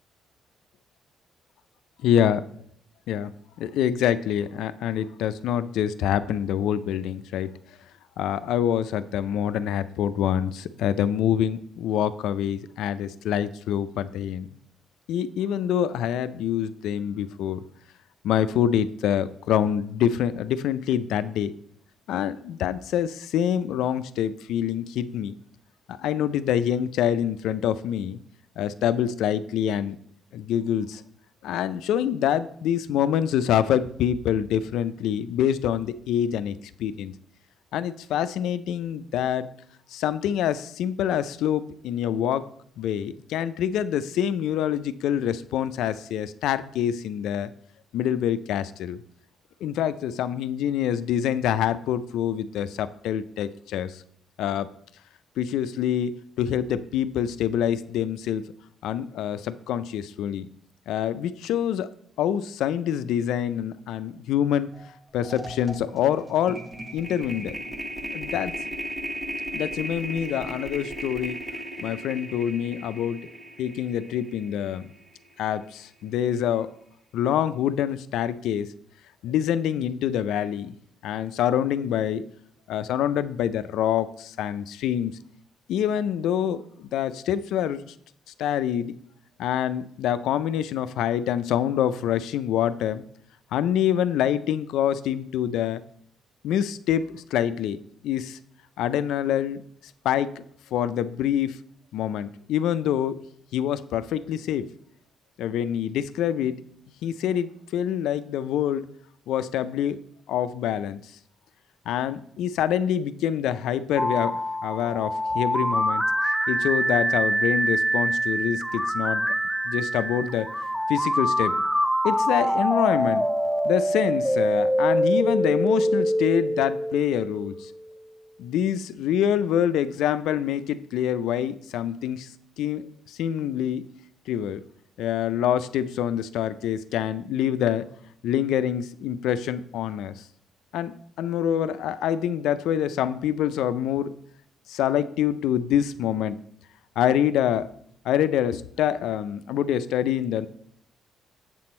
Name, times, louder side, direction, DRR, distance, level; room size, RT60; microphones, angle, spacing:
voice 1, 2.0-2.4 3.1-3.3 3.6-7.5 8.2-14.5 15.1-17.6 18.2-21.5 22.1-25.3 25.9-28.2 28.6-30.0 30.3-31.0 31.4-37.1 37.7-39.5 39.9-42.4 42.8-47.5 47.9-49.0 49.6-54.0 54.4-54.7 55.4-58.4 58.8-60.5 60.9-61.9 62.2-64.7 65.1-66.6 66.9-67.6 68.1-68.5 69.5-71.4 71.8-73.3 73.6-74.9 75.4-76.7 77.1-78.7 79.2-80.7 81.0-82.3 82.7-85.2 85.7-87.9 88.4-88.9 89.4-93.1 93.5-95.8 96.4-98.4 98.8-99.6 100.0-100.4 100.7-101.6 101.9-103.2 103.5-104.7 105.4-106.6 107.0-108.9 109.3-110.0 110.3-111.0 111.9-119.3 119.6-120.5 120.9-121.6 122.0-123.3 123.6-127.7 128.4-132.3 132.6-133.9 134.3-134.6 135.0-137.9 138.2-140.2 140.7-144.1 144.7-146.4 147.0-147.7 148.0-150.5, left 10 dB, 85° left, 14 dB, 0.4 m, -26 dB
sound 1, 64.7-64.9 65.2-75.5, right 1 dB, 15° right, 1.0 m, -36 dB
sound 2, 114.0-127.8, equal, ahead, 0.5 m, -25 dB
7.5 x 6.0 x 4.3 m, 0.65 s
cardioid pair, 90°, 0 cm